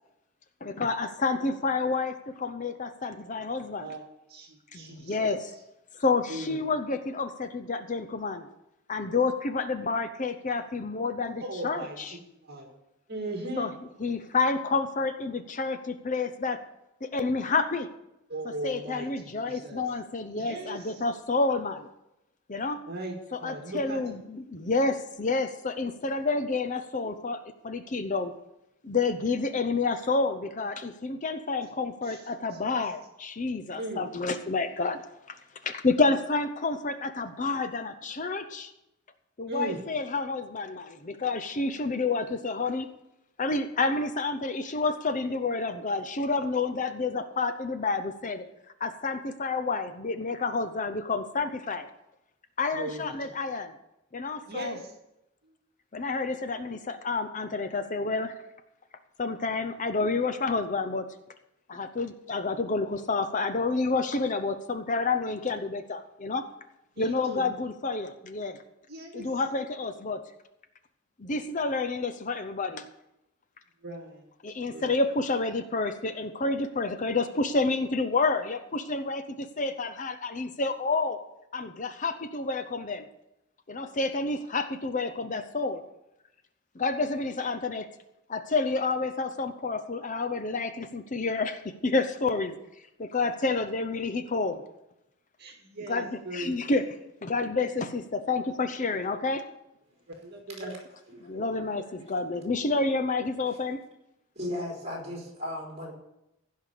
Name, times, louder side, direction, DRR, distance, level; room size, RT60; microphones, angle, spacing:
voice 1, 0.6-3.9 4.7-5.5 6.0-8.5 8.9-12.1 13.6-13.7 14.0-16.6 17.0-17.9 18.6-21.9 22.5-22.8 23.3-28.3 28.8-35.0 35.6-38.7 39.4-42.9 43.4-48.4 48.8-51.9 52.6-53.7 54.1-54.7 55.9-58.4 59.2-61.0 61.7-66.4 67.0-68.6 69.1-70.2 71.2-72.9 74.4-81.2 81.5-83.1 83.7-85.8 86.8-87.9 88.3-92.6 93.0-94.6 95.9-96.8 97.2-99.4 101.2-103.8, left 3 dB, 35° left, 8 dB, 0.7 m, -29 dB
voice 2, 3.8-5.3 6.3-6.6 11.4-12.7 13.1-13.7 18.3-19.8 20.4-21.0 22.8-24.2 31.2-31.3 32.0-32.9 33.8-34.0 39.5-39.8 52.7-53.3 54.5-55.0 55.4-55.6 67.0-67.5 68.9-69.3 73.8-74.2 74.7-74.9 95.4-96.6 100.2-100.7, right 1 dB, 50° right, 2 dB, 2.0 m, -38 dB
voice 3, 101.1-101.4 104.4-105.9, left 1 dB, 30° right, -2 dB, 4.0 m, -36 dB
16.0 x 5.6 x 8.3 m, 0.88 s
head